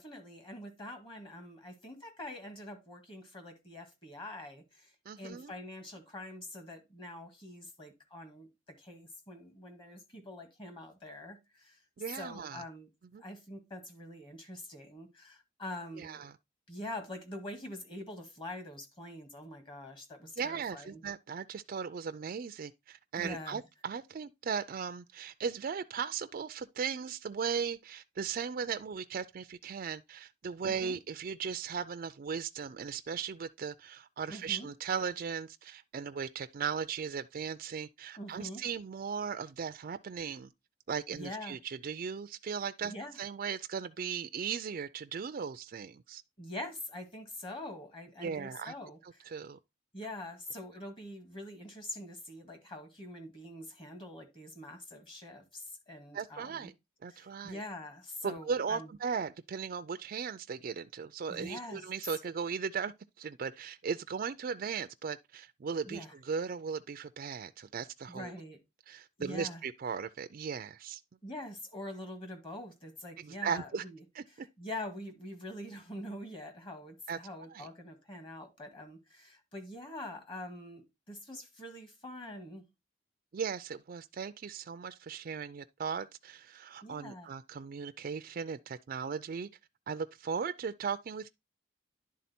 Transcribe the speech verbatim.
Definitely. And with that one, um, I think that guy ended up working for like the F B I in Mm-hmm. financial crimes, so that now he's like on the case when when there's people like him out there. So Yeah. um, hmm I think that's really interesting. Um, Yeah. yeah, like the way he was able to fly those planes. Oh my gosh, that was Yes, isn't terrifying. that I just thought it was amazing. And I Yeah. I think that um it's very possible for things the way the same way that movie Catch Me If You Can, the way hmm if you just have enough wisdom, and especially with the artificial hmm intelligence and the way technology is advancing, I hmm see more of that happening like in the Yeah. future. Do you feel like that's the Yeah. same way it's going to be easier to do those things? Yes, I think so. I I think Yeah, I think so. so too. Yeah, so it'll be really interesting to see like how human beings handle like these massive shifts. And That's right. um That's right. yeah, For good so or for um bad, depending on which hands they get into. So, and you see what I mean? So it yes. could go either direction, but it's going to advance, but will it be Yeah, for good or will it be for bad? So that's the whole right. the Yeah. mystery part of it. Yes. Yes, or a little bit of both. It's like, yeah, Exactly. we yeah, we we really don't know yet how it's That's how it's right. all gonna pan out. But um but yeah, um this was really fun. Yes, it was. Thank you so much for sharing your thoughts on Yeah. uh, communication and technology. I look forward to talking with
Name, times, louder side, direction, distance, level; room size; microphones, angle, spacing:
voice 1, 0.0-11.8 12.1-12.9 13.2-16.3 16.7-21.0 23.1-23.6 30.6-31.0 34.3-34.7 38.2-38.6 41.1-41.6 42.8-43.2 46.4-49.2 49.9-56.7 57.1-58.9 61.3-61.8 65.8-66.1 68.1-68.6 69.2-69.6 71.2-74.0 74.3-82.6 86.8-87.3, left 1 dB, 25° left, 1.8 m, -45 dB
voice 2, 5.1-5.5 12.0-12.6 13.1-13.2 16.0-16.3 20.4-40.5 40.9-42.9 43.2-46.2 48.2-48.7 49.0-49.6 56.1-56.7 57.0-57.6 58.2-62.9 63.2-68.3 68.9-71.0 73.2-73.8 74.1-74.2 77.1-77.2 77.5-77.7 83.3-89.5 89.9-91.3, right 6 dB, 45° right, 0.4 m, -37 dB
10.5 x 3.7 x 4.3 m
head